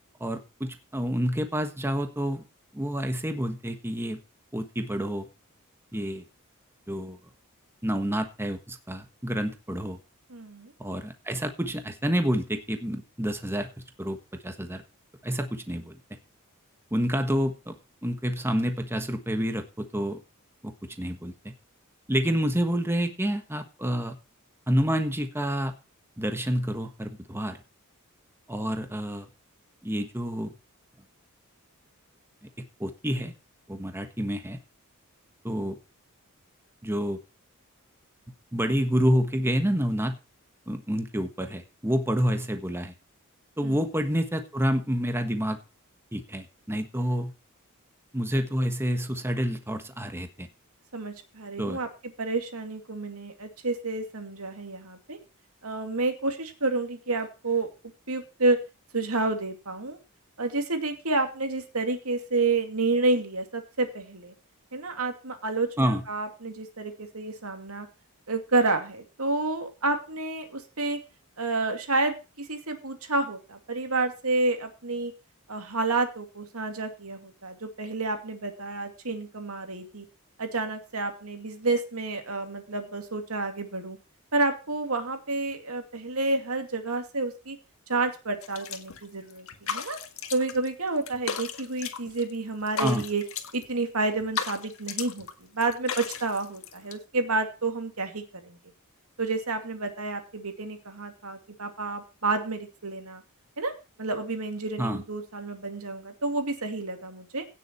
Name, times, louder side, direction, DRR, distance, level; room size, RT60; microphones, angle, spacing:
voice 1, 0.2-2.4 2.7-4.2 4.5-5.3 5.9-6.2 6.9-7.2 7.8-10.0 10.8-14.2 14.4-14.8 15.2-16.0 16.9-17.8 18.0-20.2 20.6-21.5 22.1-24.2 24.7-25.7 26.2-27.6 28.5-29.3 29.8-30.5 32.6-33.3 33.7-34.6 35.4-35.8 36.8-37.2 38.5-40.2 40.7-42.9 43.6-45.6 46.1-47.3 48.1-50.5 51.6-51.8 65.8-66.0 92.8-93.0 104.8-105.0, equal, 10° right, 7 dB, 1.3 m, -28 dB
voice 2, 10.3-10.7 43.6-43.8 50.9-51.9 52.2-55.2 55.6-57.7 58.1-58.6 58.9-60.0 60.4-64.3 64.7-67.9 68.3-71.0 71.4-75.1 75.5-80.0 80.4-84.0 84.3-87.6 87.9-90.0 90.3-93.2 93.5-95.3 95.5-98.6 99.2-103.2 103.6-103.7 104.0-107.5, right 3 dB, 75° right, 6 dB, 2.5 m, -29 dB
sound 1, 88.4-89.0 89.3-90.7 91.0-92.3 92.6-93.7 94.1-95.3 95.6-96.9, left 6 dB, 65° left, 1.8 m, -35 dB
17.0 x 7.0 x 4.5 m, 0.30 s
head